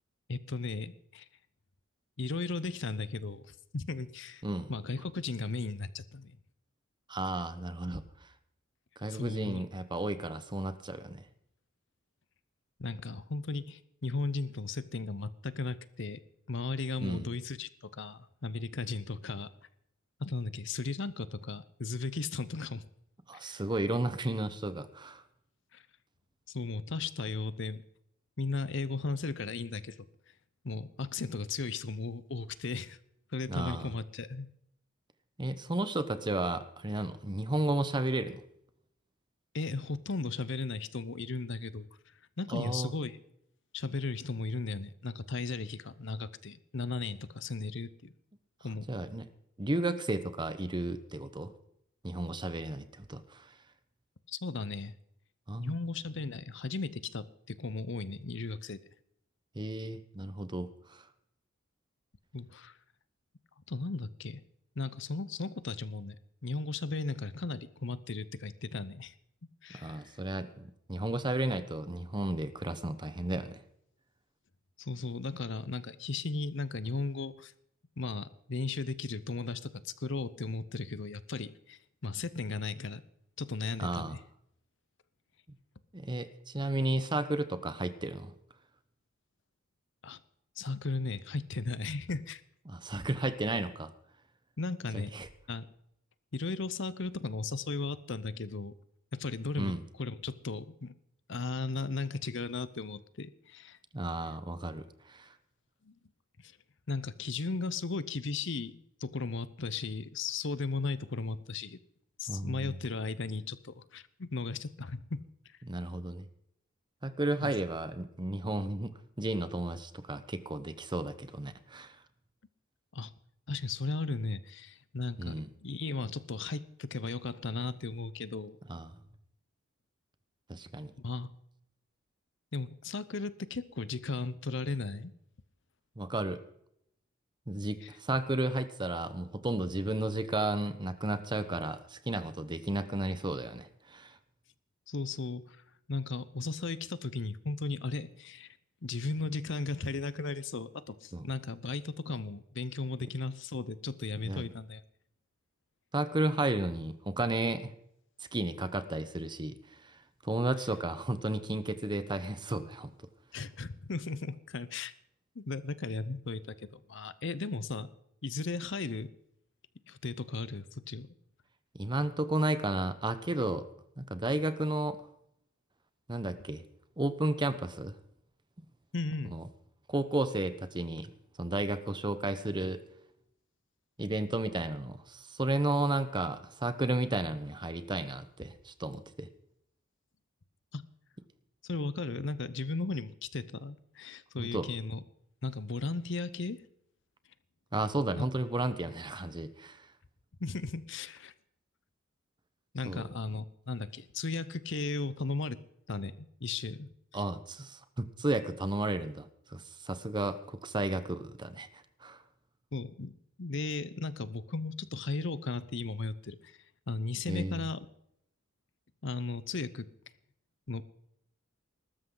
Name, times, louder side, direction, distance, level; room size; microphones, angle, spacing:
voice 1, 0.3-1.3 2.2-4.4 4.7-6.4 9.1-9.7 12.8-16.2 16.5-19.5 20.2-22.8 23.4-23.6 25.7-25.8 26.5-27.8 28.4-30.0 30.6-33.0 33.3-34.5 39.5-41.9 42.4-43.2 43.7-48.1 48.6-48.9 54.3-54.9 55.6-58.8 62.3-62.8 63.7-64.4 64.8-66.2 66.4-69.1 69.6-70.1 74.8-77.5 78.0-83.0 83.4-84.2 90.0-90.2 90.6-92.4 94.6-95.2 95.5-95.7 96.3-98.7 99.1-100.9 101.3-103.8 105.8-105.9 106.4-106.5 106.9-111.8 112.2-115.2 117.4-117.5 122.9-123.1 123.5-125.3 125.6-128.6 131.0-131.3 132.5-135.1 137.8-137.9 144.9-145.6 145.9-148.5 148.8-154.8 163.3-164.9 165.4-167.9 168.2-169.1 169.9-171.1 178.9-179.4 190.7-190.8 191.6-195.0 195.4-196.6 198.2-198.3 200.4-201.3 202.7-205.6 205.9-207.2 212.7-213.1 213.4-216.6 216.9-217.8 219.0-219.9 220.7-220.8, left 3 dB, 60° left, 0.7 m, -36 dB
voice 2, 7.1-8.3 9.0-11.2 17.0-17.3 23.3-25.2 33.5-33.9 35.4-38.4 42.5-42.9 48.9-49.2 49.6-51.5 52.0-53.5 55.5-55.7 59.6-61.0 69.7-73.6 83.8-84.2 85.5-85.6 85.9-88.3 92.7-93.9 94.9-95.3 99.6-99.8 103.9-105.3 112.3-112.8 115.6-116.2 117.0-118.9 119.2-122.0 125.2-125.5 128.7-129.0 130.5-130.9 136.0-136.4 137.5-144.2 151.1-151.3 154.2-154.5 155.9-157.7 158.3-162.9 171.7-173.6 174.0-175.0 176.1-176.6 177.0-177.9 179.3-179.4 179.9-181.1 181.4-182.8 184.0-189.3 194.4-194.7 197.7-199.9 202.9-203.0 207.1-211.7 212.0-212.2 217.3-217.6, right 1 dB, 20° right, 1.0 m, -33 dB
20.5 x 13.0 x 3.9 m
head